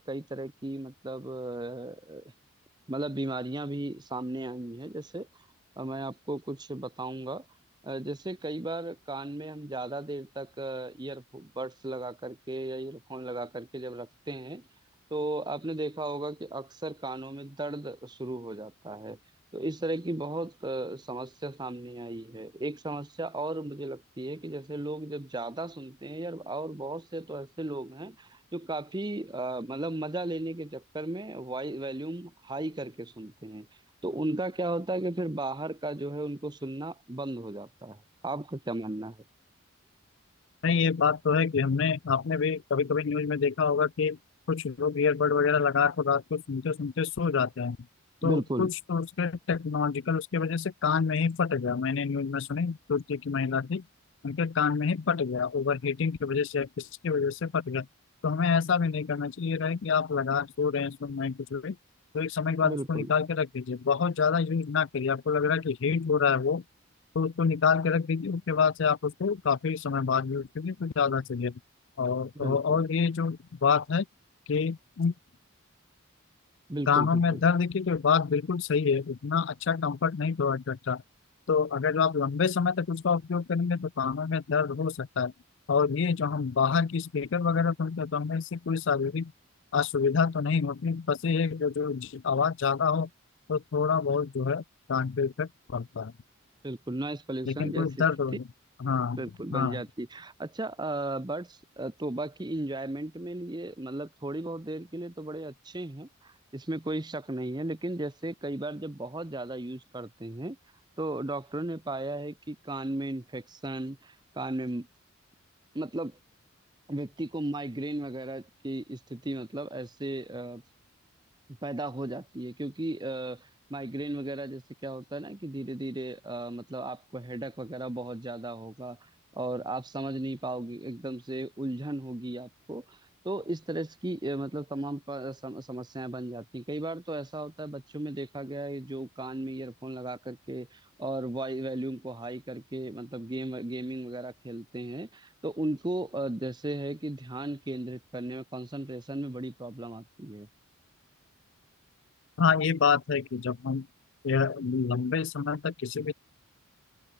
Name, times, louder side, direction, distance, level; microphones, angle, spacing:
voice 1, 0.0-2.2 2.9-5.3 5.8-7.4 7.8-14.6 15.1-19.2 19.5-33.7 34.0-39.2 48.2-48.7 62.6-63.1 72.4-72.8 76.7-77.4 96.6-98.0 99.1-110.6 111.0-114.9 115.7-116.2 116.9-120.6 121.6-150.5, right 1 dB, 20° right, 0.8 m, -35 dB
voice 2, 40.6-44.2 44.5-47.8 48.2-53.8 54.2-57.9 58.2-61.8 62.1-66.6 67.1-71.5 72.0-74.1 74.5-75.1 76.9-81.0 81.5-85.3 85.7-89.3 89.7-93.1 93.5-94.6 94.9-96.1 97.5-98.4 98.8-99.2 99.5-99.8 152.4-153.9 154.2-156.1, left 6 dB, 60° left, 0.5 m, -27 dB
head